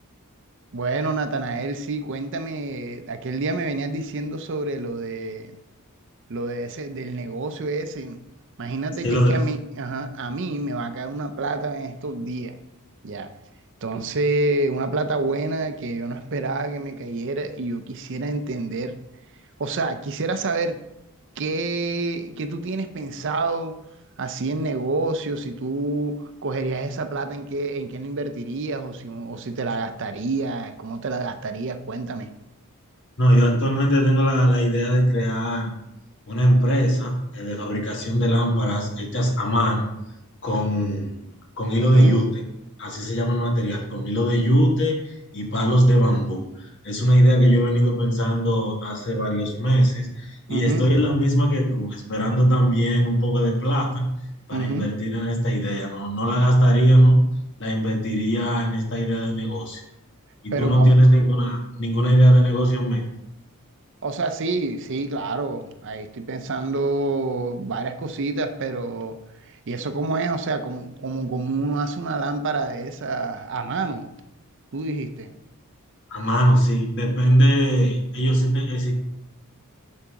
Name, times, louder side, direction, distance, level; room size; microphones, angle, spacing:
voice 1, 0.7-5.5 6.3-8.2 8.6-12.6 13.0-13.3 13.8-19.0 19.6-20.8 21.4-23.8 24.2-32.3 41.8-42.2 50.5-50.9 54.5-54.9 60.5-61.0 64.0-69.2 69.5-74.1 74.7-75.3, right 3 dB, 55° right, 0.6 m, -28 dB
voice 2, 9.0-9.4 33.2-35.7 36.3-39.9 40.4-41.1 41.6-42.4 42.8-54.2 54.5-57.2 57.6-59.8 60.4-63.0 76.1-78.9, equal, 55° left, 1.5 m, -20 dB
6.8 x 6.2 x 3.6 m
head